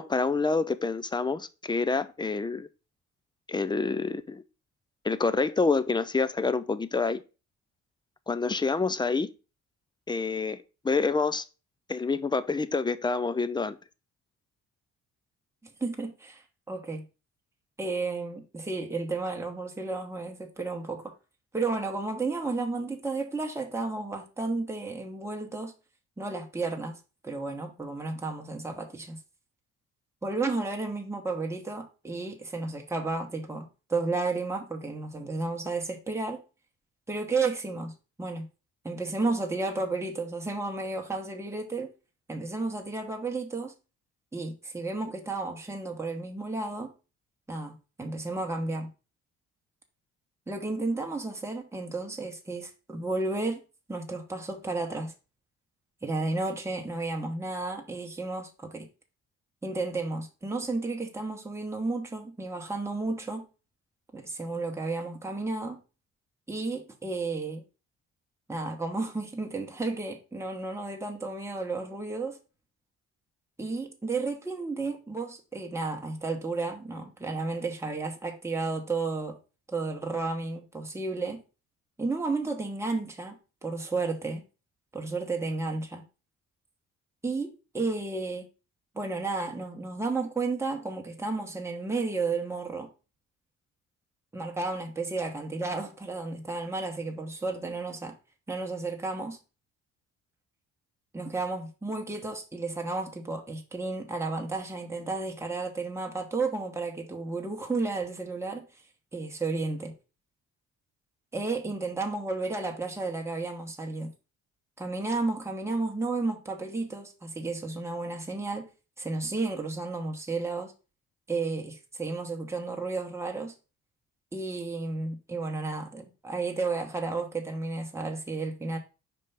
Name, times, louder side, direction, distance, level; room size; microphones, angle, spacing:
voice 1, 0.0-2.7 3.5-4.4 5.0-7.2 8.3-9.3 10.1-10.6 10.8-11.4 11.9-13.8, left 4 dB, 15° left, 0.5 m, -27 dB
voice 2, 15.8-17.0 17.8-21.0 21.5-25.7 26.2-29.2 30.2-36.4 37.1-38.5 38.8-41.9 42.3-43.7 44.3-46.9 47.5-48.9 50.5-53.6 53.9-55.1 56.0-58.9 59.6-63.4 64.1-65.8 66.5-67.6 68.5-72.4 73.6-79.4 79.7-81.4 82.0-84.4 84.9-86.0 87.2-88.5 88.9-92.9 94.3-98.1 98.5-99.4 101.1-108.6 109.1-109.9 111.3-114.1 114.8-118.7 119.0-120.7 121.3-123.5 124.3-128.8, right 3 dB, 10° right, 1.2 m, -32 dB
5.0 x 3.4 x 5.5 m
cardioid pair, 90°, 30 cm